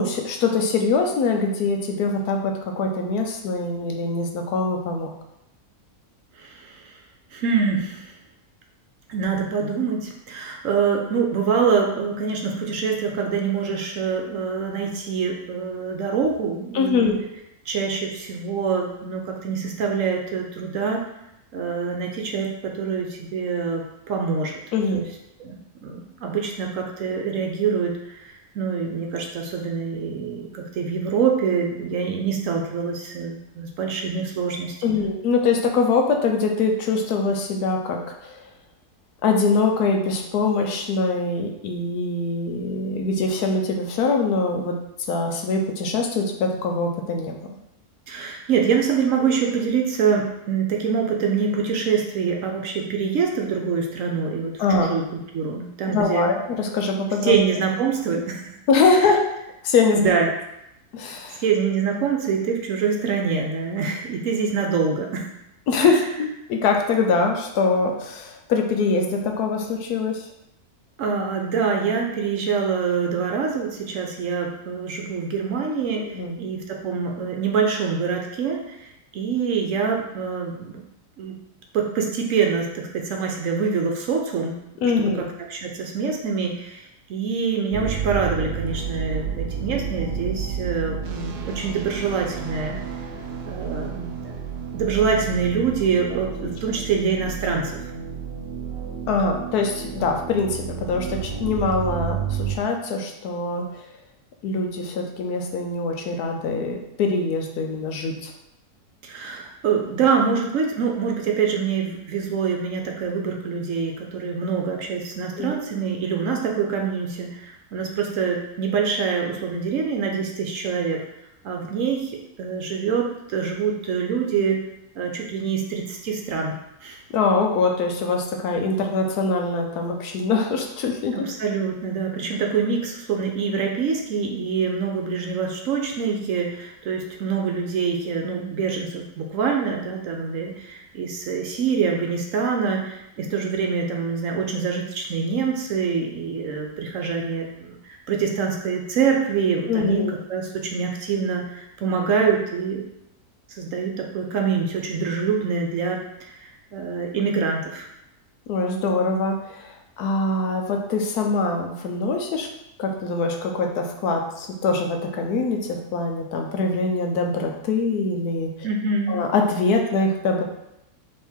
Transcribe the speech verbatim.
С что-то серьезное, где тебе вот так вот какой-то местный или незнакомый помог? Хм. Надо подумать. Э, ну, бывало, э, конечно, в путешествиях, когда не можешь, э, э, найти, э, дорогу, Мгм. и чаще всего, ну, как-то не составляет, э, труда, э, найти человека, который тебе поможет. То Мгм. есть, э, м, обычно как-то реагируют, ну, и мне кажется, особенно и как-то и в Европе я и не сталкивалась, э, с большими сложностями. Мгм. Ну, то есть такого опыта, где ты чувствовала себя как одинокой, беспомощной и где всем на тебя всё равно, вот за свои путешествия у тебя такого опыта не было? Нет, я на самом деле могу еще поделиться, м, таким опытом не путешествий, а вообще переезда в другую страну и вот в А. чужую культуру, там, где Давай, расскажи все поподробнее. незнакомцы. Все Да, незнакомцы. все незнакомцы, и ты в чужой стране, да, и ты здесь надолго. И как тогда? Что при переезде такого случилось? А, да, я переезжала два раза. Вот сейчас я, э, живу в Германии Мгм. и в таком, э, небольшом городке, и я, э, м, по постепенно, так сказать, сама себя вывела в социум, чтобы Мгм. как-то общаться с местными. И меня очень порадовали, конечно, э, эти местные. Здесь, э, м, очень доброжелательные, э, доброжелательные люди, вот в том числе для иностранцев. Ага, то есть, да, в принципе, потому что ч немало случается, что люди всё-таки местные не очень рады переезду именно жить. Э, да, может быть. Ну, может быть, опять же, мне везло, и у меня такая выборка людей, которые много общаются с М. иностранцами, или у нас такое комьюнити. У нас просто небольшая, условно, деревня на десять тысяч человек, а в ней, э, живет живут люди, э, чуть ли не из тридцати стран. А, ого, то есть у вас такая интернациональная там община, аж чуть ли не. Абсолютно, да. Причем такой микс, условно, и европейский, и много ближневосточный. Э, то есть много людей, э, ну, беженцев буквально, да, там, э, из Сирии, Афганистана, и в то же время там, не знаю, очень зажиточные немцы и, э, прихожане, м, протестантской церкви. Вот они Мгм. как раз очень активно помогают и создают такое комьюнити, очень дружелюбное для, э, иммигрантов. Ой, здорово. А вот ты сама вносишь, как ты думаешь, какой-то вклад с тоже в это комьюнити в плане там проявления доброты или, Мгм. а, ответ на их добр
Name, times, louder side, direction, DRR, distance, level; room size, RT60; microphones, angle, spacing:
voice 1, 0.0-5.1 16.7-17.2 24.7-25.1 34.8-38.0 38.2-38.5 39.2-44.8 45.1-47.4 54.6-54.9 55.9-57.4 58.7-59.2 59.6-60.1 60.9-61.4 65.7-70.3 76.0-76.4 84.8-85.2 96.4-96.5 99.1-103.9 104.4-108.3 115.4-115.5 127.1-131.3 149.7-150.1 158.5-162.5 162.8-168.5 169.1-170.4, left 3 dB, 80° left, 3 dB, 1.2 m, -23 dB
voice 2, 6.3-7.0 7.3-8.1 9.1-17.1 17.7-21.0 21.5-24.6 24.9-25.0 25.4-25.6 25.8-35.1 48.1-55.0 55.3-56.3 57.2-58.5 58.9-59.1 59.9-60.3 61.4-65.3 65.8-65.9 71.0-78.9 79.1-80.8 81.2-81.3 81.7-84.6 85.0-92.8 93.4-94.3 94.7-97.8 109.0-121.0 121.4-124.6 124.9-126.5 126.8-127.0 131.1-152.8 153.5-157.8 168.6-169.2, right 6 dB, 65° right, 1 dB, 0.9 m, -25 dB
Invalid Argument, 87.7-102.6, right 7 dB, 85° right, 0.5 m, -31 dB
4.4 x 3.3 x 3.5 m, 0.84 s
omnidirectional pair, 1.6 m